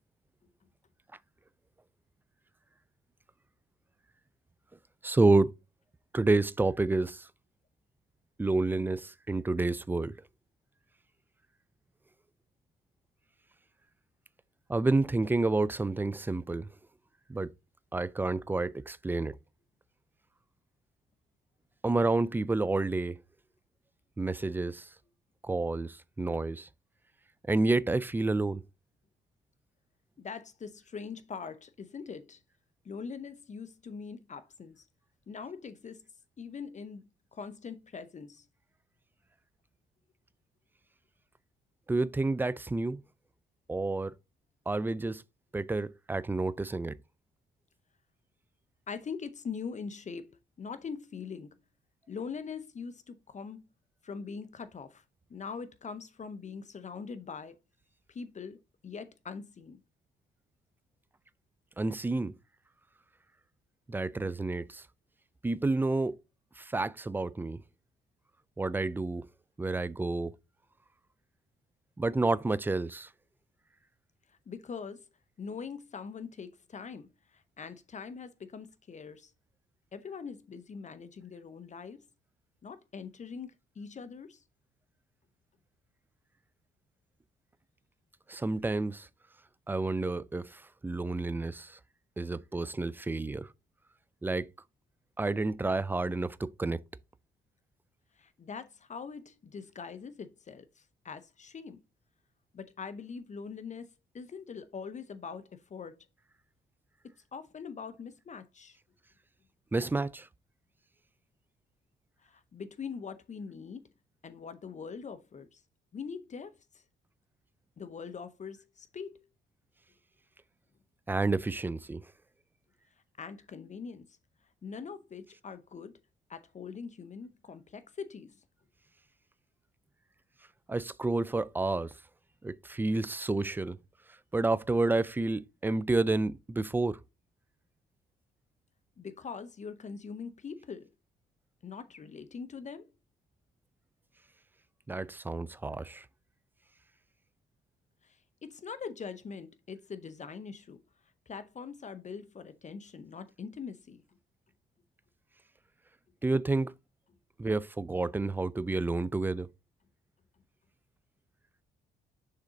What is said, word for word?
So, today's topic is loneliness in today's world. I've been thinking about something simple, but I can't quite explain it. I'm around people all day, messages, calls, noise, and yet I feel alone. That's the strange part, isn't it? Loneliness used to mean absence. Now it exists even in constant presence. Do you think that's new, or are we just better at noticing it? I think it's new in shape, not in feeling. Loneliness used to come from being cut off. Now it comes from being surrounded by people yet unseen. Unseen, that resonates. People know facts about me, what I do, where I go, but not much else. Because knowing someone takes time, and time has become scarce. Everyone is busy managing their own lives, not entering each other's. Sometimes I wonder if loneliness is a personal failure. Like, I didn't try hard enough to connect. That's how it disguises itself as shame. But I believe loneliness isn't al- always about effort, it's often about mismatch Mismatch? between what we need and what the world offers. We need depth, the world offers speed And efficiency. and convenience, none of which are good at holding human complexities. I scroll for hours. It feels social. But afterward, I feel emptier than before. Because you're consuming people, not relating to them. That sounds harsh. It's not a judgment, it's a design issue. Platforms are built for attention, not intimacy. Do you think we have forgotten how to be alone together?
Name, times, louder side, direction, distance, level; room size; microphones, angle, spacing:
voice 1, 5.0-5.5 6.1-7.3 8.4-10.2 14.7-16.7 17.3-17.5 17.9-19.4 21.8-23.2 24.2-24.9 25.4-26.7 27.5-28.6 41.9-43.0 43.7-44.1 44.7-45.2 45.5-46.9 61.8-62.4 63.9-64.8 65.4-66.2 66.6-67.6 68.6-69.3 69.6-70.3 72.0-73.1 88.3-89.1 89.7-91.8 92.2-93.5 94.2-94.5 95.2-96.8 109.7-110.3 121.1-122.0 130.7-131.9 132.4-133.8 134.3-137.0 144.9-146.0 156.2-156.7 157.4-159.5, right 2 dB, 10° right, 0.3 m, -29 dB
voice 2, 30.2-32.4 32.8-34.8 35.3-36.0 36.4-38.5 48.9-51.6 52.1-53.7 54.0-55.0 55.3-57.6 58.1-59.8 74.5-75.0 75.4-79.3 79.9-82.0 82.6-84.4 98.2-101.8 102.5-106.0 107.3-108.8 112.2-113.9 114.2-115.6 115.9-116.6 117.8-119.2 123.2-124.0 124.6-126.0 126.3-128.3 139.0-140.9 141.6-142.9 148.0-148.2 148.4-150.8 151.3-154.0, left 5 dB, 35° left, 0.7 m, -43 dB
6.6 x 3.7 x 3.9 m
cardioid pair, 90°, 20 cm